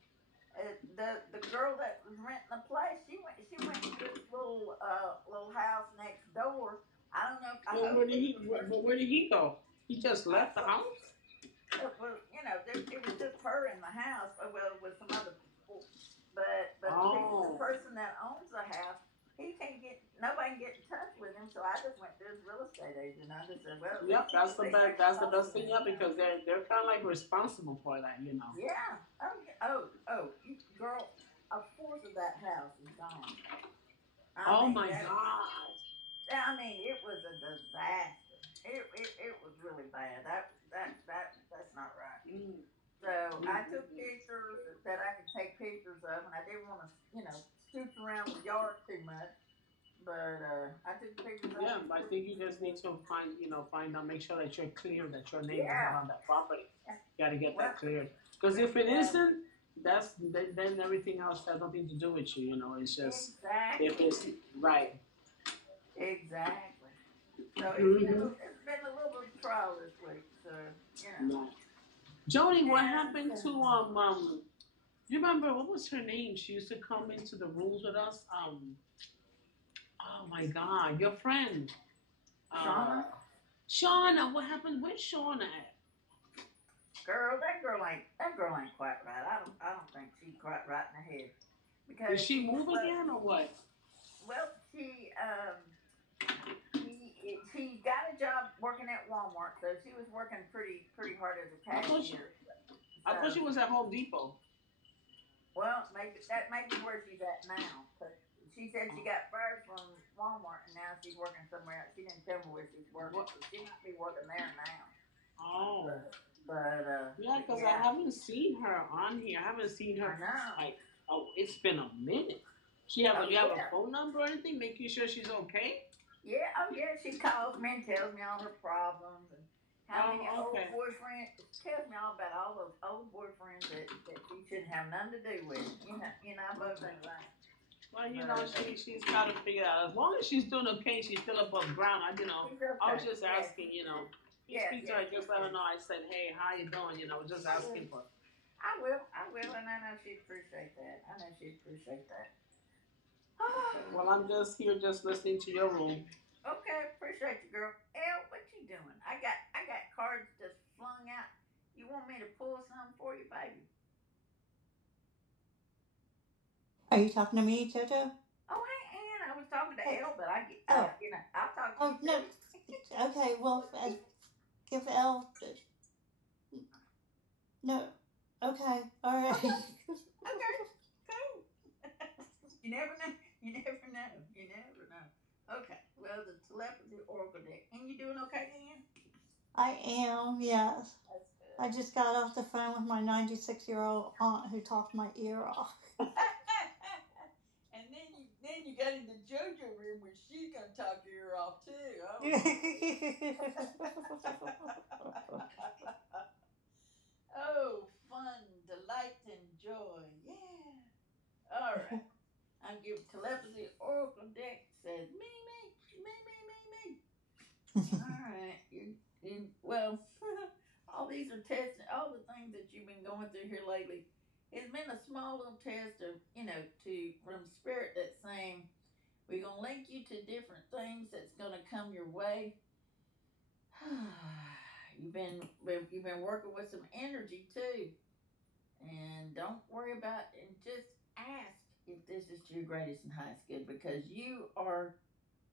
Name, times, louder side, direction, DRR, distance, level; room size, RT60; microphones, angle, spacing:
voice 1, 0.5-6.8 7.1-8.2 8.5-8.7 10.3-10.7 11.8-15.3 15.7-15.8 16.3-18.9 19.4-24.2 24.6-24.9 25.2-25.3 25.9-26.0 28.5-31.1 31.5-33.3 34.4-35.1 36.3-38.1 38.6-40.4 40.7-42.2 43.0-46.9 47.1-47.4 47.7-49.3 50.0-51.7 52.0-52.1 52.6-52.8 53.0-53.1 55.0-55.1 55.5-56.0 56.9-57.0 57.5-57.7 58.5-59.1 63.0-64.0 65.9-66.9 67.6-71.3 72.6-73.7 82.5-83.1 87.0-91.3 91.9-92.9 94.2-95.7 96.8-102.3 103.1-103.4 105.6-108.1 108.4-114.9 115.9-117.8 120.0-120.7 123.1-123.7 126.2-129.4 129.9-131.3 131.6-137.3 138.1-138.7 142.4-143.5 143.8-144.1 144.5-145.5 147.5-147.8 148.6-152.3 153.4-154.1 156.4-160.5 160.8-161.3 161.7-163.6 168.5-172.3 172.7-172.8 173.6-174.0 179.3-179.6 180.2-180.6 181.1-181.4 182.0-182.1 182.6-185.1 185.5-188.8 191.1-191.6 196.0-197.3 197.7-202.3 203.4-206.2 207.3-210.9 211.5-212.0 212.6-214.6 214.8-216.9 217.4-217.5 217.8-218.9 219.2-220.5 220.9-224.0 224.5-228.6 229.3-232.5 233.7-237.9 238.8-240.8 241.2-241.5 241.9-244.9, left 1 dB, 5° left, -3 dB, 1.1 m, -42 dB
voice 2, 3.6-4.1 7.7-9.5 9.9-10.9 11.7-11.8 12.7-13.1 15.1-15.2 16.0-16.1 16.9-17.6 24.0-28.6 33.2-33.6 34.4-36.4 37.4-37.8 42.3-42.6 43.4-43.8 44.5-44.7 48.3-48.4 51.4-56.6 57.2-58.1 58.4-59.3 59.8-63.3 63.8-64.9 65.4-65.6 67.6-68.3 71.0-71.5 72.3-74.4 75.1-78.7 80.0-81.8 82.5-83.1 83.7-85.7 86.3-86.4 86.9-87.0 92.1-93.6 96.2-96.9 101.7-102.2 103.0-104.3 106.7-106.8 107.6-107.7 113.0-113.2 115.4-116.0 117.2-120.1 120.6-120.7 121.1-122.4 122.9-125.8 129.9-130.7 133.6-134.0 135.5-135.7 136.6-136.9 137.9-142.5 142.8-144.0 144.5-148.0 149.4-149.5 153.7-156.1, left 3 dB, 80° left, 9 dB, 0.5 m, -34 dB
voice 3, 166.9-168.1 169.9-170.0 170.7-170.9 171.8-172.2 172.9-173.9 174.7-175.5 176.5-176.6 177.6-177.9 178.4-179.5 189.6-190.9 191.6-195.9 202.2-203.5 204.2-204.3 205.3-205.4 217.7-218.0, right 2 dB, 25° right, 5 dB, 0.5 m, -34 dB
4.6 x 2.3 x 2.8 m, 0.31 s
head